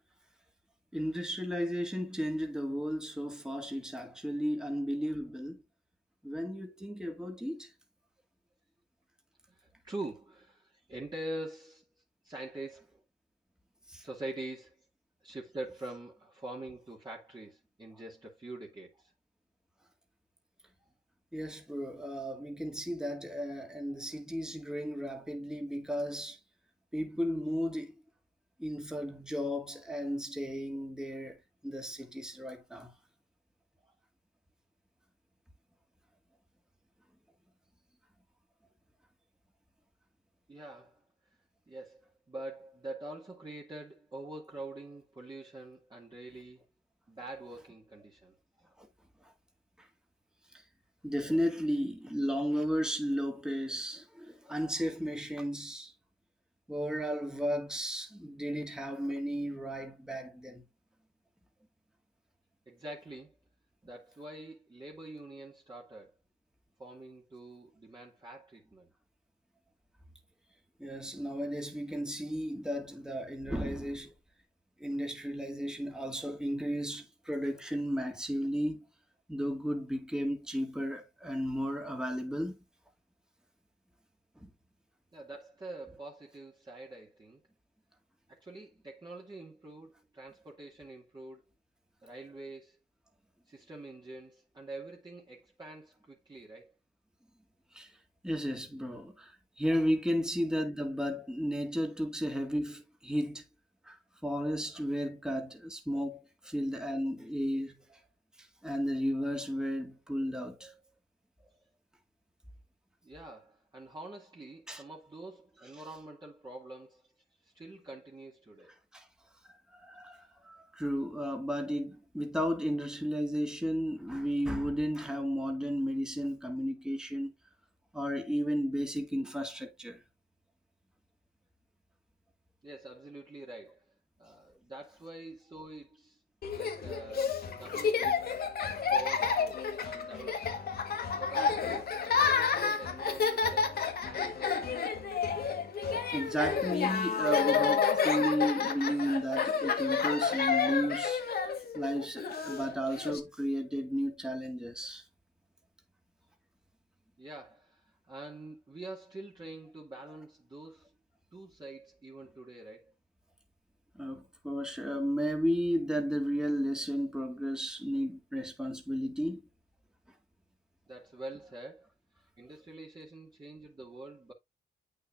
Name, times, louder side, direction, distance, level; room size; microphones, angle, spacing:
voice 1, 0.9-5.6 6.2-7.7 13.9-14.0 21.3-26.4 26.9-27.9 28.6-31.4 31.6-32.9 51.0-55.9 56.7-60.6 70.8-74.1 74.8-78.9 79.3-82.5 84.4-84.5 97.7-97.9 98.2-99.3 99.6-103.4 103.9-104.0 104.2-106.2 106.4-107.8 108.6-110.7 114.7-114.8 118.9-119.0 119.7-127.3 127.9-130.0 146.1-155.0 164.0-169.4, equal, 5° right, 2.0 m, -34 dB
voice 2, 9.5-11.8 12.2-13.0 14.0-14.8 15.2-19.1 33.8-33.9 40.5-41.0 41.7-46.6 47.1-48.7 62.7-63.3 63.8-66.1 66.8-68.9 85.1-87.4 88.3-91.4 92.0-92.8 93.5-96.7 107.9-108.0 109.7-109.8 110.6-110.7 111.4-111.6 113.0-117.0 117.4-118.7 120.0-120.2 132.6-133.9 134.2-136.2 136.5-138.3 138.7-140.7 141.2-144.6 157.2-160.9 161.3-162.9 170.9-171.9 172.4-174.3, right 2 dB, 20° right, 2.2 m, -45 dB
Laughter, 136.4-153.2, left 6 dB, 50° left, 1.5 m, -30 dB
8.3 x 6.6 x 2.5 m
cardioid pair, 90°, 20 cm